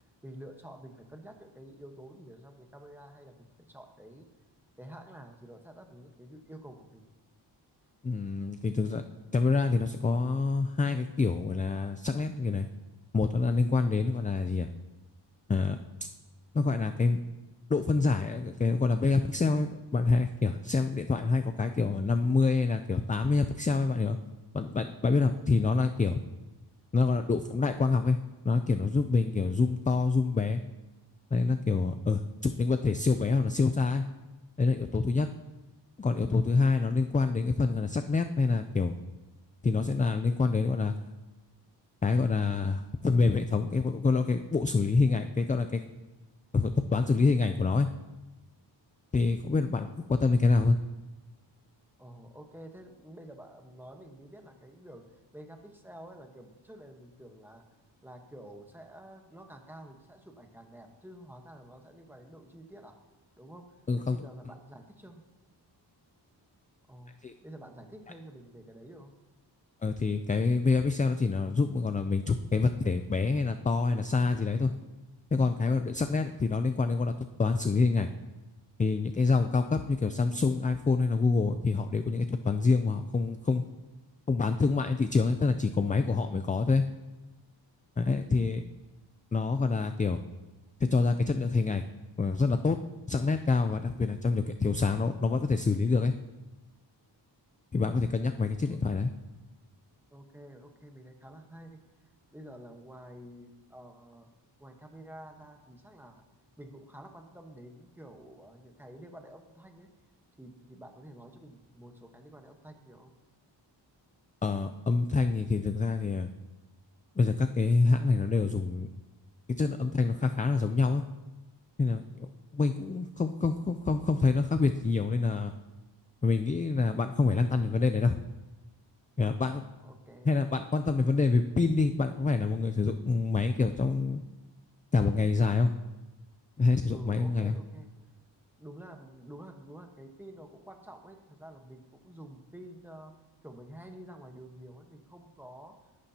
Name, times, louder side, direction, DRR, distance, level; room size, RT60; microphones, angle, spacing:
voice 1, 0.2-4.3 4.8-7.0 50.0-50.1 52.0-57.6 58.0-62.9 63.4-65.3 66.9-67.1 67.4-69.1 76.0-76.3 98.6-98.8 100.1-101.8 102.3-104.3 104.6-106.2 106.6-109.9 110.4-113.1 129.5-130.3 136.9-137.9 138.6-143.2 143.4-145.9, right 1 dB, 5° right, 3 dB, 1.1 m, -49 dB
voice 2, 8.0-9.0 9.3-12.7 13.1-14.7 15.5-16.1 16.5-17.2 17.7-24.2 24.5-26.2 26.9-28.2 28.4-30.6 31.3-34.0 34.6-35.3 36.0-39.0 39.6-41.0 42.0-45.8 46.5-47.9 49.1-50.8 63.9-64.2 67.2-67.3 69.8-74.7 75.3-77.1 77.4-78.1 78.8-83.6 84.3-86.8 88.0-88.6 89.3-90.2 90.9-91.8 92.2-92.8 93.1-96.1 97.7-99.1 114.4-116.3 117.2-118.9 119.5-121.0 121.8-125.5 126.2-128.2 129.2-129.6 130.3-134.2 134.9-135.7 136.6-137.6, left 4 dB, 20° left, 8 dB, 0.3 m, -26 dB
20.5 x 11.5 x 2.8 m, 1.1 s
wide cardioid pair, 155°, 44 cm